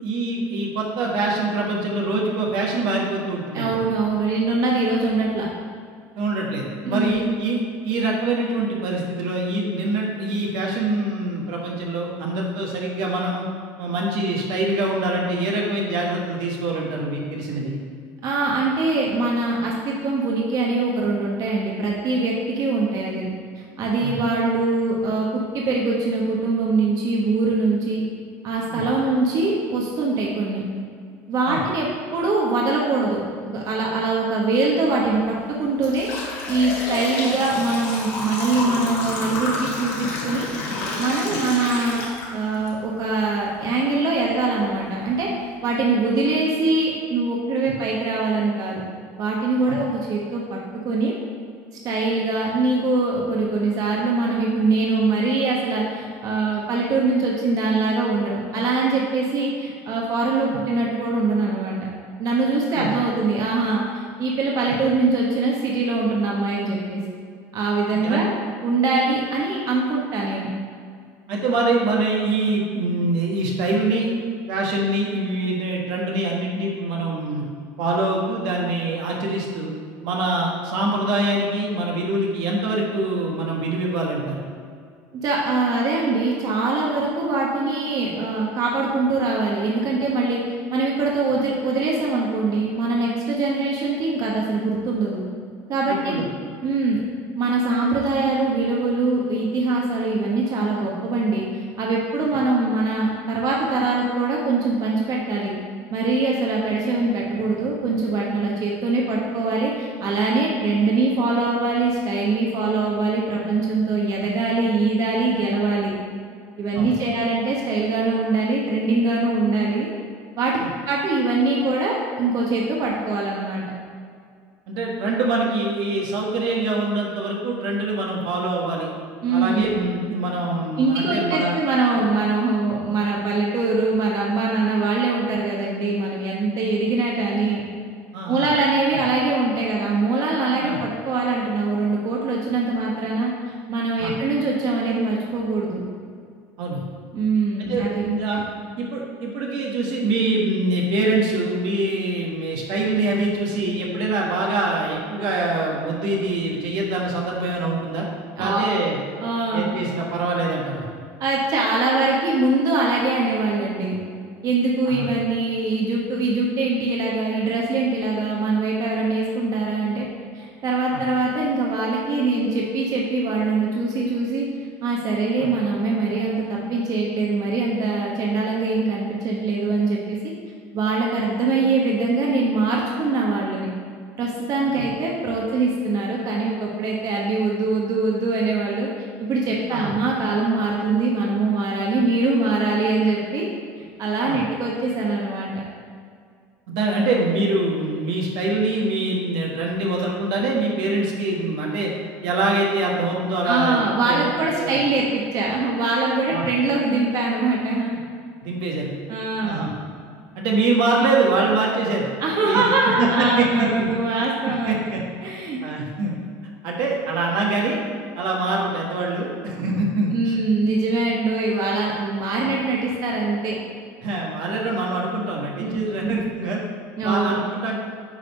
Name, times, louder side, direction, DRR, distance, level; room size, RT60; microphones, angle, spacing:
voice 1, 0.0-3.8 6.1-13.4 13.8-17.8 24.0-24.2 28.7-28.8 31.4-31.6 41.3-41.4 47.6-47.7 49.7-49.8 62.7-62.9 68.0-68.3 71.3-74.1 74.5-77.4 77.8-79.7 80.0-84.5 95.9-96.2 116.7-116.9 120.6-120.7 124.7-128.9 129.3-131.6 138.1-138.4 140.6-140.8 144.0-144.1 146.6-146.8 147.6-148.4 148.8-158.1 158.4-159.0 159.5-160.9 164.8-165.1 170.9-171.0 175.4-175.5 184.7-184.8 189.7-189.9 194.2-194.4 196.7-201.9 202.2-204.3 204.6-204.8 206.3-206.5 208.4-209.0 209.4-209.7 210.3-212.1 212.4-212.6 213.0-213.9 214.6-215.0 215.6-216.2 216.6-217.8 218.1-220.3 224.0-226.6 227.0-227.7, right 2 dB, 75° right, -1 dB, 1.5 m, -24 dB
voice 2, 3.5-5.5 6.9-7.3 18.2-23.2 23.8-28.0 28.4-30.6 31.3-33.2 33.5-40.5 41.0-42.0 42.3-45.3 45.6-48.8 49.2-50.6 50.8-51.1 51.8-61.8 62.2-67.0 67.5-68.3 68.6-70.5 85.2-95.2 95.7-96.2 96.6-97.0 97.4-105.5 105.9-116.0 116.6-119.9 120.4-123.6 129.2-129.8 130.8-137.6 138.3-145.8 147.1-148.4 158.4-158.7 159.2-159.8 161.2-164.0 164.4-170.1 170.3-174.5 174.8-180.2 180.7-183.7 184.2-188.9 189.2-193.5 194.0-195.5 203.4-208.0 209.1-209.7 212.2-214.7 215.2-215.6 220.1-223.5 225.6-226.2 227.0-227.4, right 3 dB, 50° right, -2 dB, 1.3 m, -23 dB
sound 1, 34.9-35.1 35.5-42.7 43.1-43.2 44.1-44.2 44.7-44.8 45.2-45.5, left 2 dB, 85° left, 1.7 m, -29 dB
9.0 x 3.6 x 5.4 m, 2.1 s
supercardioid pair, 100°, 7 cm